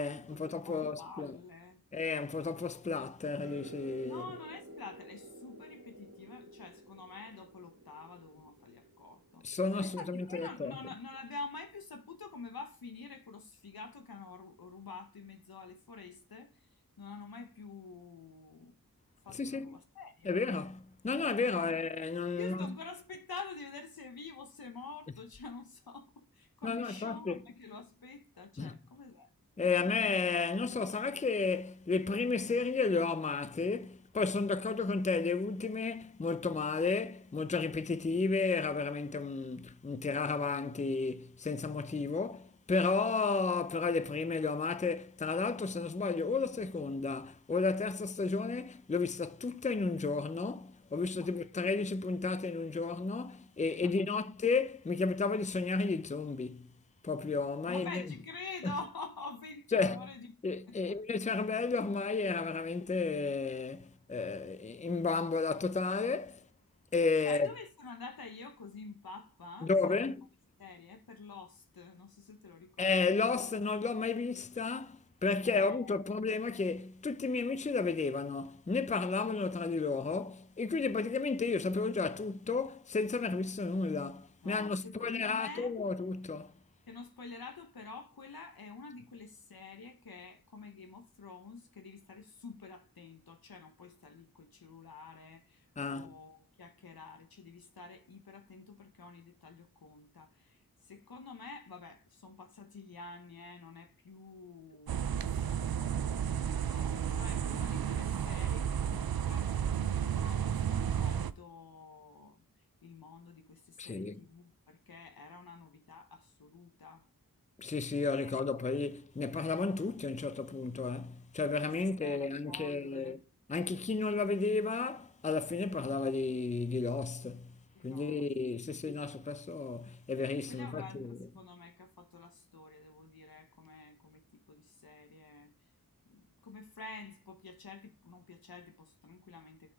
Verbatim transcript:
È un po' troppo spl- uguale. è un po' troppo splatter, No, dici. non è splatter, è super ripetitiva, cioè secondo me dopo l'ottava dovevano fargli accorto. Sono Ma infatti assolutamente poi non, non- d'accordo. non abbiamo mai più saputo come va a finire quello sfigato che hanno ru- rubato in mezzo alle foreste, non hanno mai più Sì, fatto una nuova sì, è serie. vero. No, no, è vero, è- Io sto non- ancora aspettando di vedere se è vivo, se è morto, cioè non so, no, come no, Sean infatti. che lo aspetta, cioè come va? E a me, non so, sarà che le prime serie le ho amate, poi sono d'accordo con te, le ultime molto male, molto ripetitive, era veramente un, un tirare avanti senza motivo, però, però le prime le ho amate, tra l'altro se non sbaglio o la seconda o la terza stagione l'ho vista tutta in un giorno, ho visto tipo tredici puntate in un giorno e, e di notte mi capitava di sognare gli zombie, proprio Vabbè, ci mai... credo, venti Cioè, ore di... e- e il mio cervello ormai era veramente eh, in bambola totale. Sai E dove sono andata io così in pappa? dove? Sempre come serie? Per Lost, non so se te lo Eh, ricordi. Lost non l'ho mai vista perché ho avuto il Eh, problema che tutti i miei amici la vedevano, ne parlavano tra di loro e quindi praticamente io sapevo già tutto senza aver visto nulla. Mi hanno no, secondo spoilerato me tutto. ti hanno spoilerato, però quella è una di quelle serie che è come Game of Thrones che devi stare super attento, cioè non puoi stare lì col cellulare Ah, o chiacchierare, cioè devi stare iper attento perché ogni dettaglio conta. Secondo me, vabbè, sono passati gli anni, eh, non è più così, però è una di quelle serie che conoscono molto il mondo di queste serie sì. T V perché era una novità assoluta. Sì, sì, io ricordo poi ne parlavano tutti a un certo punto, eh. Cioè veramente Serie, cose. anche, anche chi non la vedeva alla fine parlava di, di Lost. Esatto. Quindi sì, sì, no, su questo è verissimo. Quella è Infatti, un'altra, secondo me, che ha fatto la storia, devo dire, come, come tipo di serie. Come Friends può piacerti, può non piacerti, posso tranquillamente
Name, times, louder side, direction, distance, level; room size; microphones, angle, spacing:
voice 1, 0.0-1.4 1.9-4.3 9.4-10.7 19.3-19.8 20.2-22.7 26.6-27.4 28.6-28.8 29.6-56.7 57.0-58.0 59.7-60.0 60.4-66.4 66.9-67.5 69.6-70.3 72.8-86.5 95.8-96.2 113.8-114.2 117.6-123.2 123.5-127.5 127.8-131.2, left 4 dB, 20° left, 0.5 m, -33 dB
voice 2, 0.6-1.8 4.0-16.7 17.0-18.8 19.2-20.3 21.6-21.7 22.3-29.3 51.1-51.7 53.7-54.0 57.6-60.3 60.7-61.0 67.2-70.1 70.6-73.2 75.4-75.9 84.4-85.7 86.9-109.7 110.0-112.5 112.8-117.1 118.2-118.3 121.8-123.2 127.7-128.2 128.7-128.8 130.5-135.5 136.1-139.7, left 4 dB, 85° left, 0.9 m, -48 dB
sound 1, 3.4-9.6, right 1 dB, 65° right, 1.6 m, -52 dB
sound 2, 104.9-111.3, right 8 dB, 80° right, 0.5 m, -32 dB
7.9 x 5.8 x 3.4 m
wide cardioid pair, 55°, 35 cm